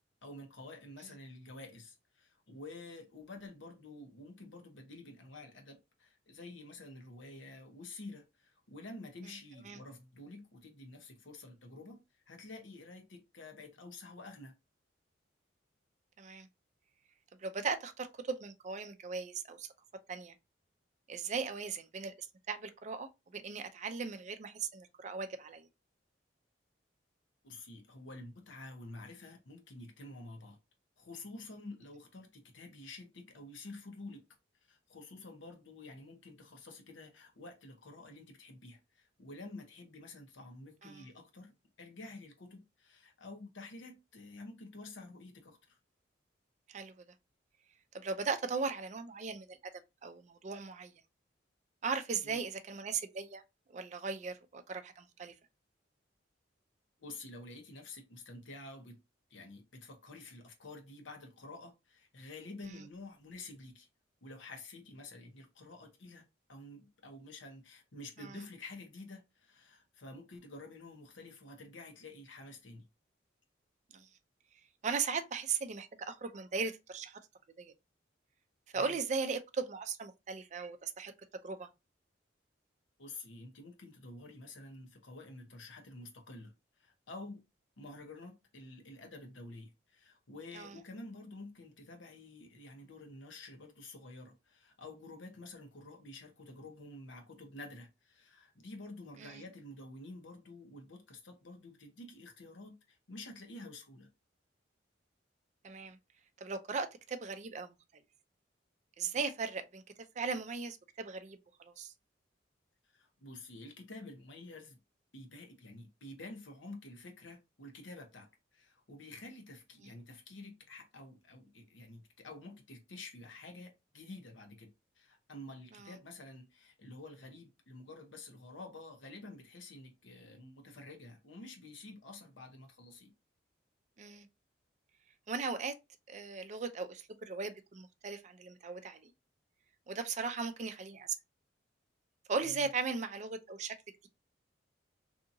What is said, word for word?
أو من قوائم مثلًا إمم. الجوائز، و وبدل برضه وممكن برضه تبدّلي بين أنواع الأدب، زي مثلًا الرواية والسيرة، ولمّا إمم، تمشي تمام. ورا فضولِك وتدّي لنفسِك فرصة للتجربة، هتلاقي قرايتِك بقت أوسع وأغنى. تمام. طب لو بدأت أختار كتب من قوائم الجوايز أو ثقافات تانية، إزاي أوازن بين الاستمتاع بالقراءة وبين إني أتعلم من غير ما أحس إن القراءة واجب عليَّ؟ بُصّي، هو المتعة والمعرفة ممكن يجتمعوا مع بعض، خصوصًا لو اخترتِ كتاب يشدِّك أو يثير فضولِك، خصوصًا برضه يعني ممكن تخصصي كده وقت للقراءة اللي أنتِ بتحبيها، ولمّا تحبي مثلًا إمم. تتعمقي أكتر، ارجعي للكتب أو تحليلات يعني ممكن توسّع رؤيتِك أكتر. حلو ده. طب لو بدأت أدوّر على نوع معين من الأدب أو موضوع معين، أعرف إزاي إمم. إذا كان مناسب ليّا والّا أغيّر وأجرّب حاجة مختلفة؟ بُصّي، لو لقيتِ نفسِك مستمتعة وبت يعني بتفكّري في الأفكار دي بعد القراءة، غالبًا إمم. النوع مناسب ليكِ، ولو حسيتِ مثلًا إن القراءة تقيلة أو أو مش هن مش بتضيف إمم. لِك حاجة جديدة، فممكن تجرّبي نوع مختلف وهترجعي تلاقي الحماس تاني. إمم. وأنا ساعات باحس إني محتاجة أخرج من دايرة الترشيحات التقليدية دي، فقُل لي إمم. إزاي ألاقي كتب معاصرة مختلفة وتستحق التجربة؟ بُصّي، أنتِ ممكن تدوّري مثلًا في قوائم الترشيحات المستقلة أو مهرجانات ال الأدب الدولية، و آه. وكمان برضه ممكن تتابعي يعني دور النشر برضه الصغيّرة أو جروبات مثلًا قُرّاء بيشاركوا تجاربهم مع كُتب نادرة، دي برضه إمم. مرجعيات المدوّنين برضه والبودكاستات برضه بتدّيكِ اختيارات مش هتلاقيها بسهولة. تمام. طب لو قرأت كتاب غريب أو مختلف، إزاي أفرّق بين كتاب فعلًا مميز وكتاب غريب وخلاص؟ بُصّي، الكتاب المميز بيبا يعني بيبان في عمق الفكرة والكتابة بتاعته، وبيخلّي تفك إمم. يعني تفكيرِك ح أو أو آآ يعني تكت أو ممكن تكتشفي حاجة جديدة بعد كده. أمّا آه. الكتاب مثلًا اللي هو الغريب لمجرد بس الغرابة، غالبًا بتحسّي إنِّك آه، متفرّجة ومش بيسيب أثر بعد ما تخلّصيه. إمم. هو أنا أوقات آآ لغة أو أسلوب الرواية بيكون مختلف عن اللي متعودة عليه، وده بصراحة ممكن يخلّيني أزهق، فقُل لي إزاي إمم. أتعامل مع لغة أو شكل جديد؟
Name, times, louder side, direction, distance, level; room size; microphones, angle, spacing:
voice 1, 0.2-12.0 12.3-14.6 27.4-30.6 31.0-34.2 34.7-45.8 52.2-52.4 57.0-59.0 59.3-63.9 64.2-72.9 78.7-79.0 83.0-86.5 86.8-87.4 87.8-104.1 109.1-109.2 112.9-114.8 115.1-124.7 125.0-133.1 142.4-142.7, left 2 dB, 80° left, 0.8 m, -50 dB
voice 2, 17.4-19.7 20.1-20.3 21.1-25.7 40.8-41.0 46.7-46.9 47.9-49.6 50.0-50.9 51.8-53.4 53.7-55.3 62.7-62.8 68.2-68.3 73.9-74.1 74.8-77.2 77.6-77.7 78.7-81.1 81.4-81.7 90.5-90.7 99.2-99.4 105.6-106.0 106.4-107.7 109.0-109.8 110.2-111.9 125.7-125.8 134.0-134.3 135.3-135.7 136.1-139.1 139.9-141.1 142.3-143.8, right 5 dB, 40° right, 0.4 m, -38 dB
2.7 x 2.6 x 2.6 m
head